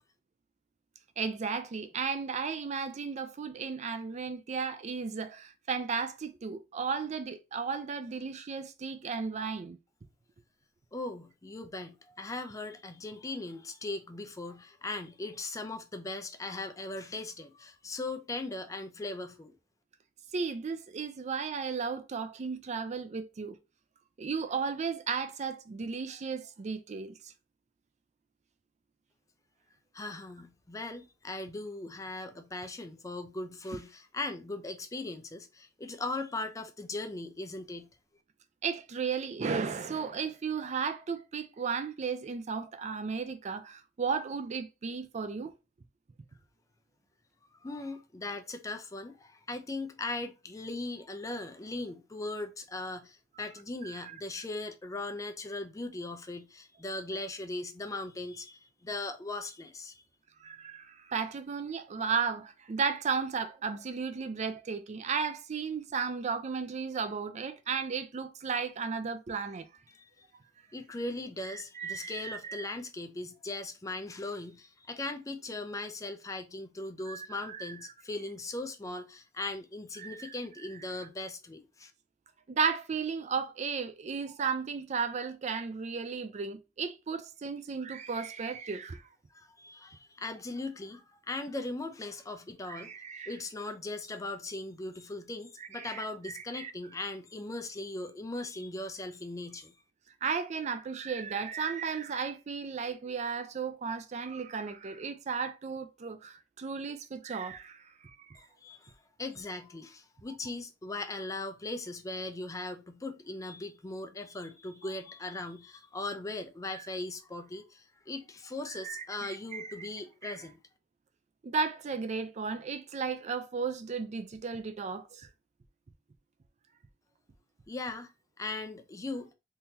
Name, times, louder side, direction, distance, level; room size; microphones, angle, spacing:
voice 1, 1.2-9.8 20.3-23.6 24.2-27.2 38.6-45.5 53.8-54.0 54.4-54.5 60.4-69.6 71.4-72.6 77.1-77.7 80.0-80.3 82.5-89.0 92.7-93.3 95.7-96.7 100.2-108.4 114.8-114.9 116.7-116.8 118.8-119.9 120.2-120.4 121.4-125.3, right 5 dB, 40° right, 0.4 m, -34 dB
voice 2, 10.9-19.6 29.9-37.9 47.5-60.0 69.9-70.1 70.7-81.9 89.3-92.9 93.3-99.7 108.6-108.9 109.2-120.6 127.7-129.3, left 2 dB, 20° left, 0.4 m, -39 dB
3.7 x 2.8 x 2.7 m
head